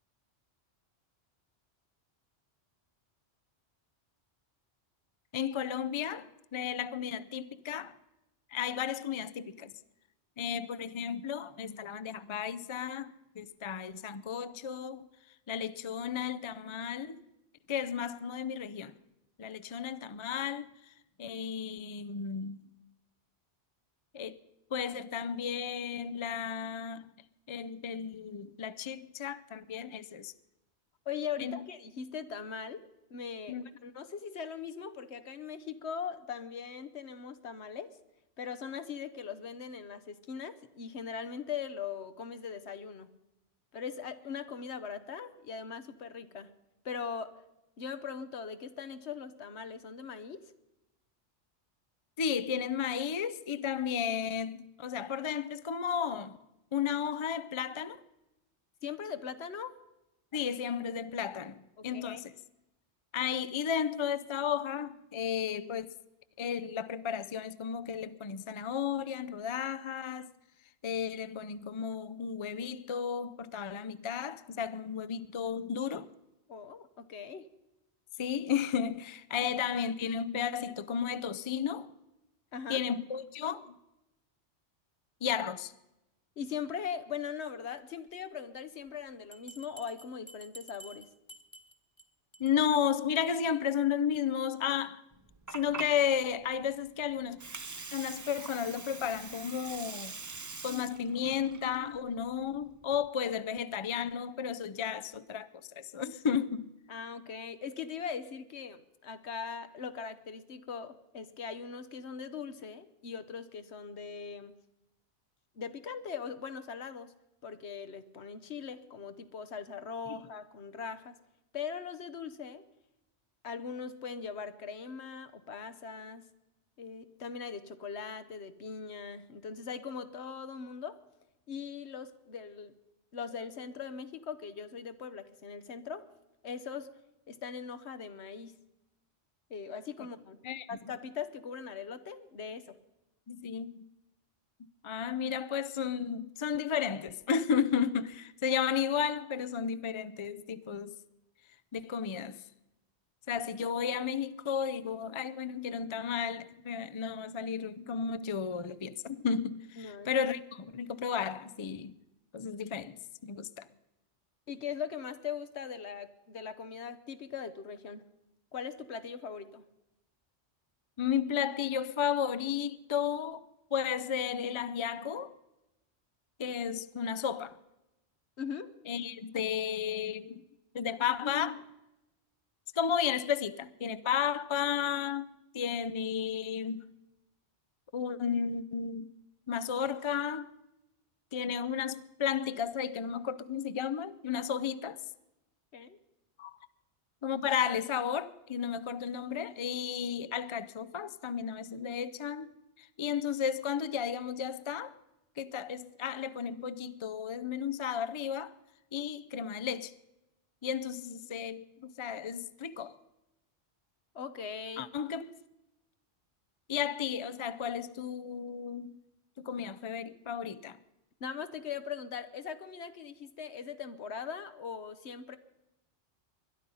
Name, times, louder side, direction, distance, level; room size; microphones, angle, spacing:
voice 1, 5.3-7.9 8.5-9.7 10.4-13.1 13.4-15.1 15.5-17.2 17.7-19.0 19.4-20.7 21.2-22.7 24.1-24.4 24.7-27.1 27.5-30.3 31.4-31.6 33.5-33.6 52.2-56.4 56.7-58.0 60.3-62.3 63.1-66.0 66.4-70.3 70.8-76.1 78.2-81.9 82.7-83.8 85.2-85.7 92.4-95.0 95.5-97.4 97.9-100.1 100.6-106.7 120.1-120.2 140.4-140.7 143.3-143.9 144.8-151.0 151.7-152.4 153.3-161.9 162.3-162.9 163.2-163.7 171.0-173.4 173.7-175.3 176.4-177.6 178.9-180.4 180.7-181.7 182.7-185.3 185.5-186.9 187.9-189.1 189.5-190.5 191.3-195.0 196.4-196.5 197.2-202.5 202.8-205.0 205.4-208.5 208.9-209.9 210.6-212.9 214.8-215.3 216.7-219.0 219.4-220.8, left 8 dB, 40° left, 0.4 m, -33 dB
voice 2, 31.1-32.8 33.1-37.9 38.4-43.1 43.7-46.5 46.8-47.4 47.8-50.4 58.8-59.7 61.8-62.2 76.5-77.5 82.5-82.8 86.4-91.1 106.9-114.5 115.6-117.1 117.4-121.2 121.5-122.6 123.4-126.2 126.8-131.0 131.5-132.7 133.1-136.1 136.4-136.9 137.3-138.6 139.5-140.4 140.7-142.8 159.8-160.1 164.5-168.0 168.5-169.6 178.4-178.7 195.7-196.0 214.1-214.9 221.2-225.4, left 6 dB, 70° left, 1.2 m, -40 dB
Bell, 89.3-92.0 92.3-92.5 92.8-92.9 93.3-93.4 93.7-93.8, right 1 dB, 25° left, 1.2 m, -52 dB
Water, 95.1-103.1, right 4 dB, 30° right, 0.3 m, -45 dB
21.0 x 11.5 x 5.5 m
omnidirectional pair, 1.2 m